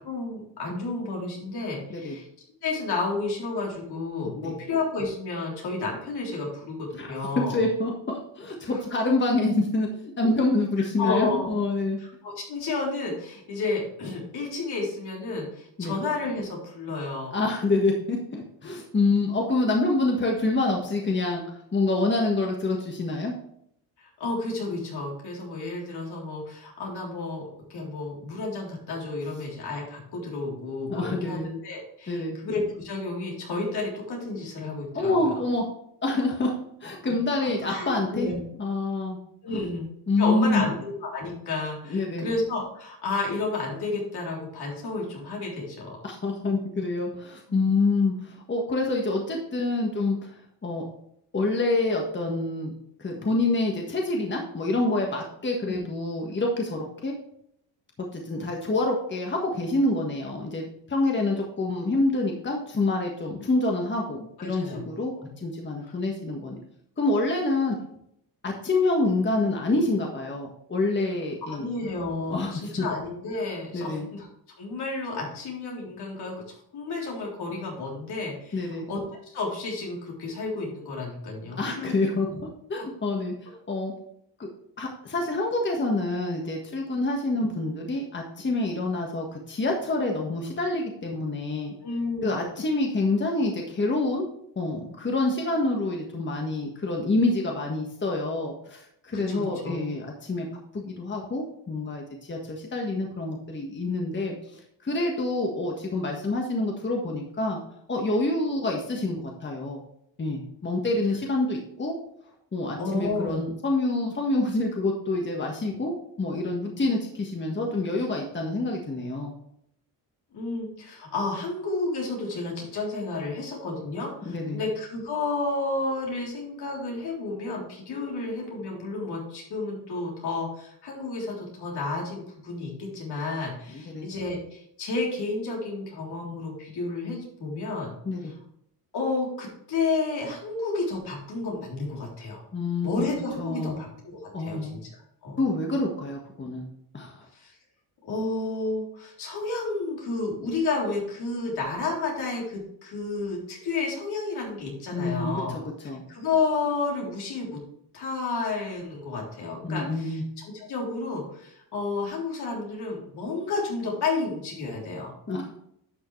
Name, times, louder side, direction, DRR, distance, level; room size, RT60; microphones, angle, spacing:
voice 1, 0.0-2.3 2.6-7.6 11.0-11.5 12.0-17.4 24.0-35.2 37.0-37.2 37.6-38.4 39.4-39.9 40.2-46.0 55.6-55.9 64.4-64.8 65.2-65.3 71.5-74.3 74.6-82.0 82.3-82.4 82.8-82.9 87.4-87.5 91.8-92.5 99.1-99.8 112.8-113.5 120.3-137.9 138.9-142.4 142.8-144.8 145.2-145.4 147.3-147.6 148.0-155.6 156.1-157.6 157.9-165.1, left 3 dB, 70° left, -2 dB, 3.6 m, -31 dB
voice 2, 7.5-9.9 10.2-12.0 15.8-15.9 17.3-21.4 21.7-23.3 30.9-31.5 32.1-32.4 34.9-35.7 36.0-36.5 36.8-38.3 38.6-39.2 39.5-39.6 40.1-40.6 41.9-42.3 46.0-50.2 50.6-50.8 51.3-52.7 53.0-57.2 58.0-65.1 65.4-66.6 67.0-67.7 68.4-71.9 72.3-72.9 73.7-74.1 78.5-78.9 81.6-83.3 83.7-83.9 84.4-84.5 84.8-91.7 92.2-94.3 94.6-100.5 100.7-107.6 107.9-109.8 110.2-111.9 112.5-119.3 124.2-124.6 133.7-134.1 138.0-138.3 142.5-143.1 143.4-143.8 144.3-144.7 145.4-146.7 146.9-147.2 154.9-156.0 159.6-160.2 165.3-165.6, left 2 dB, 30° left, 1 dB, 1.5 m, -27 dB
11.0 x 6.4 x 3.3 m, 0.72 s
cardioid pair, 95°, 40 cm